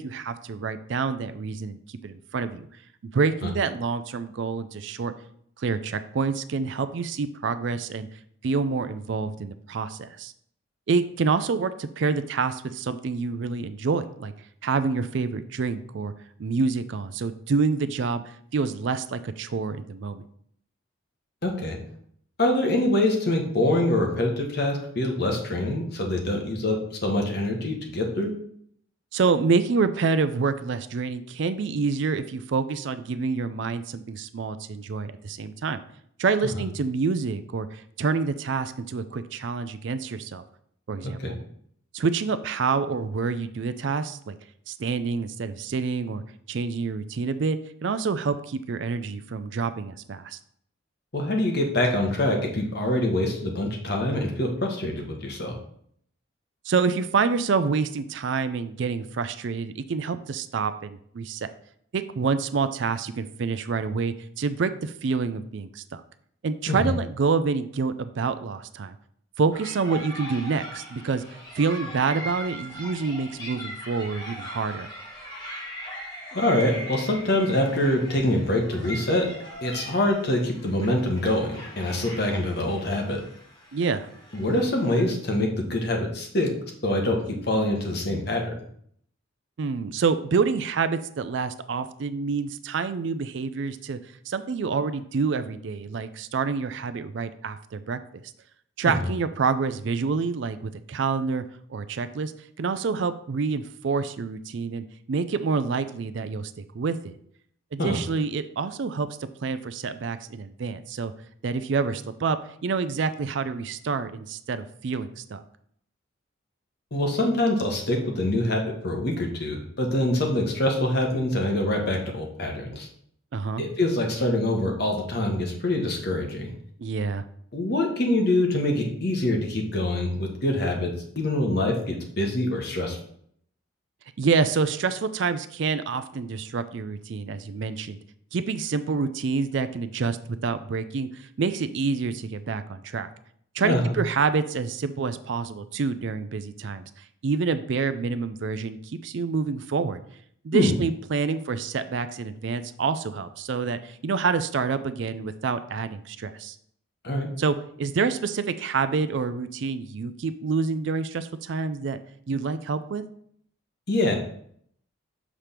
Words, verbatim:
you have to write down that reason and keep it in front of you. Breaking Mm, that long term goal into short, clear checkpoints can help you see progress and feel more involved in the process. It can also work to pair the task with something you really enjoy, like having your favorite drink or music on, so doing the job feels less like a chore in the moment. okay. Are there any ways to make boring or repetitive tasks feel less draining so they don't use up so much energy to get through? So, making repetitive work less draining can be easier if you focus on giving your mind something small to enjoy at the same time. Try listening Uh, to music or turning the task into a quick challenge against yourself, for okay. example. Switching up how or where you do the task, like standing instead of sitting or changing your routine a bit, can also help keep your energy from dropping as fast. Well, how do you get back on track if you've already wasted a bunch of time and feel frustrated with yourself? So, if you find yourself wasting time and getting frustrated, it can help to stop and reset. Pick one small task you can finish right away to break the feeling of being stuck. And try to Uh, let go of any guilt about lost time. Focus on what you can do next because feeling bad about it usually makes moving forward even harder. all right. Well, sometimes after taking a break to reset, it's hard to keep the momentum going, and I slip back into the old habit. Yeah. What are some ways to make the good habit stick so I don't keep falling into the same pattern? Hmm. So, building habits that last often means tying new behaviors to something you already do every day, like starting your habit right after breakfast. Uh, Tracking your progress visually, like with a calendar or a checklist, can also help reinforce your routine and make it more likely that you'll stick with it. huh. Additionally, it also helps to plan for setbacks in advance so that if you ever slip up, you know exactly how to restart instead of feeling stuck. Well, sometimes I'll stick with a new habit for a week or two, but then something stressful happens and I go right back to old patterns. Uh huh. It feels like starting over all the time gets pretty discouraging. Yeah. What can you do to make it easier to keep going with good habits even when life gets busy or stressful? Yeah, so stressful times can often disrupt your routine, as you mentioned. Keeping simple routines that can adjust without breaking makes it easier to get back on track. Try to keep Uh, your habits as simple as possible too during busy times. Even a bare minimum version keeps you moving forward. hmm. Additionally, planning for setbacks in advance also helps so that you know how to start up again without adding stress. All right. So, is there a specific habit or routine you keep losing during stressful times that you'd like help with? Yeah.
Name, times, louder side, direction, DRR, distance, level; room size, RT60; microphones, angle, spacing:
voice 1, 0.0-1.8 2.0-2.7 3.1-5.1 5.6-8.1 8.4-10.3 10.9-14.3 14.6-16.1 16.4-18.2 18.5-20.2 29.1-35.8 36.2-40.4 40.9-41.2 41.9-44.4 44.7-46.2 46.5-50.4 56.7-61.5 61.9-66.0 66.4-68.9 69.4-71.2 71.6-74.9 83.7-84.1 89.6-94.0 94.3-98.0 98.8-101.4 101.7-102.3 102.6-107.1 107.7-109.1 109.4-111.1 111.4-115.4 123.3-123.6 126.8-127.2 134.2-138.0 138.3-140.2 140.4-143.1 143.5-146.8 147.2-148.8 149.0-150.0 150.4-156.6 157.4-162.0 162.3-163.0, right 5 dB, 60° right, 12 dB, 0.4 m, -27 dB
voice 2, 21.4-21.8 22.4-28.3 36.5-36.6 41.2-41.3 51.1-55.5 66.7-66.9 76.3-79.3 79.6-83.2 84.3-87.2 87.5-88.5 98.8-98.9 107.8-108.0 116.9-122.9 123.6-126.5 127.5-133.0 143.6-143.9 150.5-150.7 157.0-157.3 163.9-164.2, left 1 dB, 50° left, 2 dB, 1.2 m, -25 dB
sound 1, 69.5-85.0, equal, 20° left, 1.4 m, -40 dB
6.0 x 3.4 x 5.7 m, 0.65 s
head